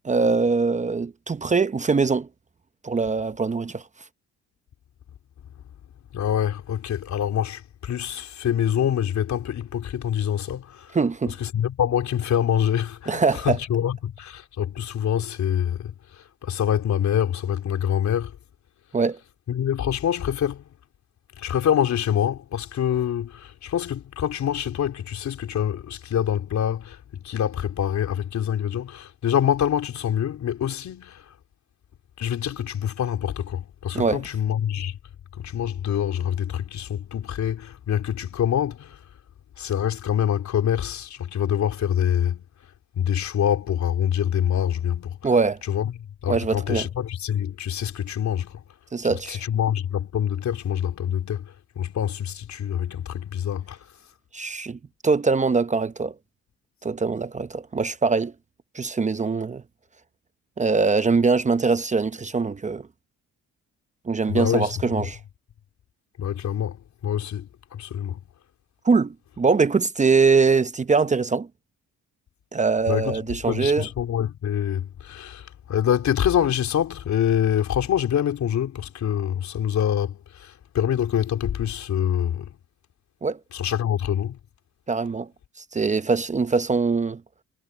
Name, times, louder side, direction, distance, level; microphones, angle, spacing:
voice 1, 0.0-2.3 2.8-3.8 10.9-11.3 13.1-13.6 18.9-19.2 33.9-34.2 45.2-45.6 46.3-46.9 48.9-49.4 54.3-54.8 55.0-56.1 56.8-58.3 58.7-59.6 60.6-62.8 64.1-65.2 68.8-71.5 72.5-73.9 83.2-83.4 84.9-85.3 85.7-87.2, right 4 dB, 25° right, 0.8 m, -22 dB
voice 2, 6.1-11.0 11.3-18.3 19.5-20.7 21.4-31.3 32.2-35.0 35.4-39.0 39.6-42.4 43.0-45.3 45.6-48.6 49.3-53.8 64.3-64.8 66.2-68.2 72.9-73.2 73.5-82.5 83.5-84.4, left 9 dB, 65° left, 3.9 m, -25 dB
cardioid pair, 90°, 30 cm